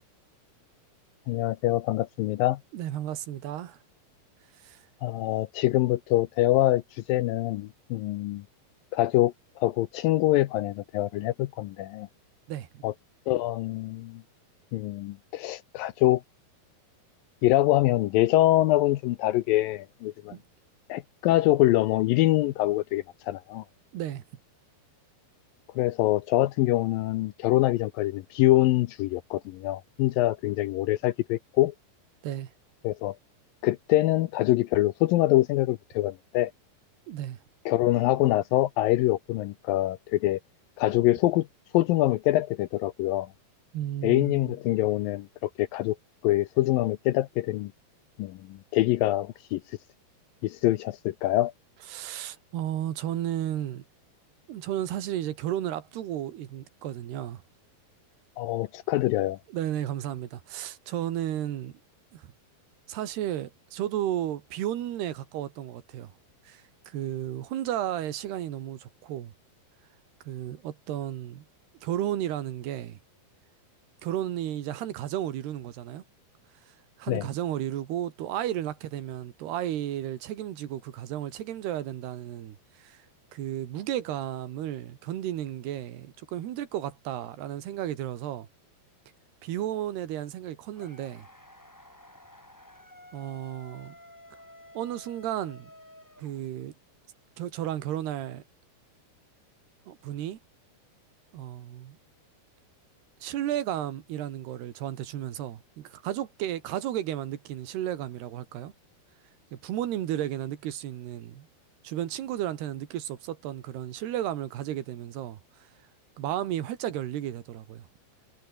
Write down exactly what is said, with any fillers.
안녕하세요. 반갑습니다. 네, 반갑습니다. 아, 지금부터 대화의 주제는, 음, 가족하고 친구에 관해서 대화를 해볼 건데, 네, 어떤, 음, 가족이라고 하면 예전하고는 좀 다르게 요즘은 핵가족을 넘어 일 인 가구가 되게 많잖아요. 네, 그래서 저 같은 경우는 결혼하기 전까지는 비혼주의였거든요. 혼자 굉장히 오래 살기도 했고, 네, 그래서 그때는 가족이 별로 소중하다고 생각을 못 해봤는데, 네, 결혼을 하고 나서 아이를 얻고 나니까 되게 가족의 소, 소중함을 깨닫게 되더라고요. 음, A님 같은 경우는 그렇게 가족의 소중함을 깨닫게 된 음, 계기가 혹시 있으, 있으셨을까요? 어, 저는, 저는 사실 이제 결혼을 앞두고 있거든요. 어, 축하드려요. 네네, 감사합니다. 저는 사실, 저도 비혼에 가까웠던 것 같아요. 그, 혼자의 시간이 너무 좋고, 그, 어떤, 결혼이라는 게, 결혼이 이제 한 가정을 이루는 거잖아요. 한 네, 가정을 이루고 또 아이를 낳게 되면 또 아이를 책임지고 그 가정을 책임져야 된다는 그 무게감을 견디는 게 조금 힘들 것 같다라는 생각이 들어서 비혼에 대한 생각이 컸는데, 어, 어느 순간 그 겨- 저랑 결혼할 어, 분이 어, 신뢰감이라는 거를 저한테 주면서 가족께 가족에게만 느끼는 신뢰감이라고 할까요? 부모님들에게나 느낄 수 있는 주변 친구들한테는 느낄 수 없었던 그런 신뢰감을 가지게 되면서 그 마음이 활짝 열리게 되더라고요.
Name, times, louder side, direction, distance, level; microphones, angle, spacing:
voice 1, 1.3-2.6 5.0-8.4 8.9-12.1 12.8-12.9 13.3-14.2 14.7-16.2 17.4-20.3 20.9-23.6 25.8-31.7 32.8-33.2 33.6-36.5 37.7-40.4 40.8-41.5 41.7-43.3 44.0-45.3 45.6-46.0 46.2-47.7 48.2-49.6 50.4-51.5 58.4-59.4 77.1-77.2, left 16 dB, 80° left, 2.1 m, -24 dB
voice 2, 2.7-3.8 4.5-4.9 12.5-12.9 20.3-20.4 23.9-24.2 32.2-32.5 37.1-37.4 43.7-44.6 51.9-53.8 54.5-57.4 59.5-61.7 62.1-62.3 62.9-66.1 66.5-69.3 70.3-71.5 71.8-73.0 74.0-76.0 76.7-83.1 83.3-88.5 89.4-91.3 93.1-94.0 94.8-95.7 96.2-96.7 97.4-98.4 99.9-100.4 101.3-102.0 103.2-108.7 109.5-111.5 111.8-115.7 116.2-117.9, right 12 dB, 80° right, 3.8 m, -33 dB
sound 1, 90.7-96.8, left 1 dB, 5° left, 1.8 m, -52 dB
omnidirectional pair, 4.7 m